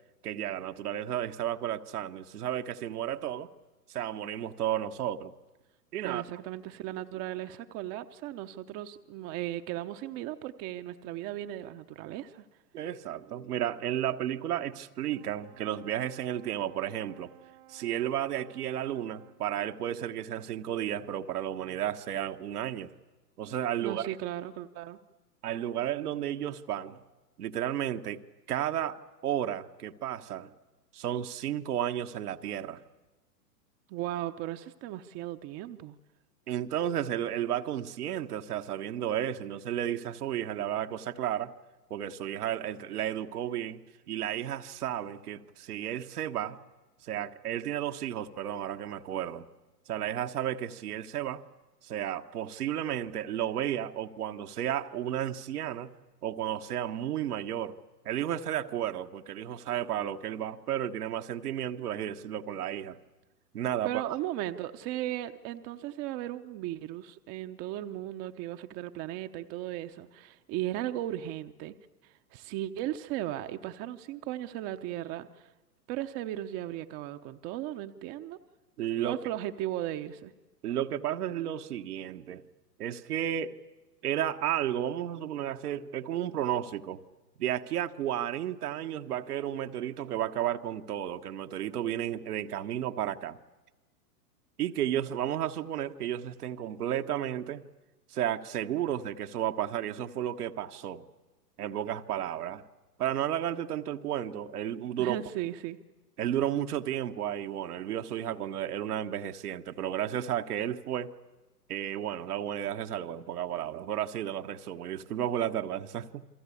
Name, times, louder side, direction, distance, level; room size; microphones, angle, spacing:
voice 1, 0.2-3.5 3.9-5.3 5.9-6.2 12.7-17.3 17.7-22.9 23.4-24.2 25.4-27.0 27.4-28.2 28.5-30.5 30.9-32.8 36.5-41.5 41.9-43.8 44.1-46.6 47.0-49.4 49.9-51.4 51.8-55.9 56.2-57.7 58.0-63.0 63.5-64.2 78.8-79.2 80.6-82.4 82.8-83.6 84.0-87.0 87.4-93.4 94.6-97.6 98.1-101.0 101.6-102.6 103.0-105.2 106.2-111.1 111.7-116.2, right 11 dB, 70° right, 1.4 m, -33 dB
voice 2, 6.0-12.5 23.8-25.0 33.9-35.9 63.8-71.7 72.0-75.5 75.9-78.4 79.0-80.3 105.0-105.8, right 13 dB, 30° right, 0.9 m, -36 dB
Brass instrument, 15.1-19.5, right 13 dB, 50° right, 1.4 m, -56 dB
29.0 x 23.0 x 8.5 m
hypercardioid pair, 120°, 48 cm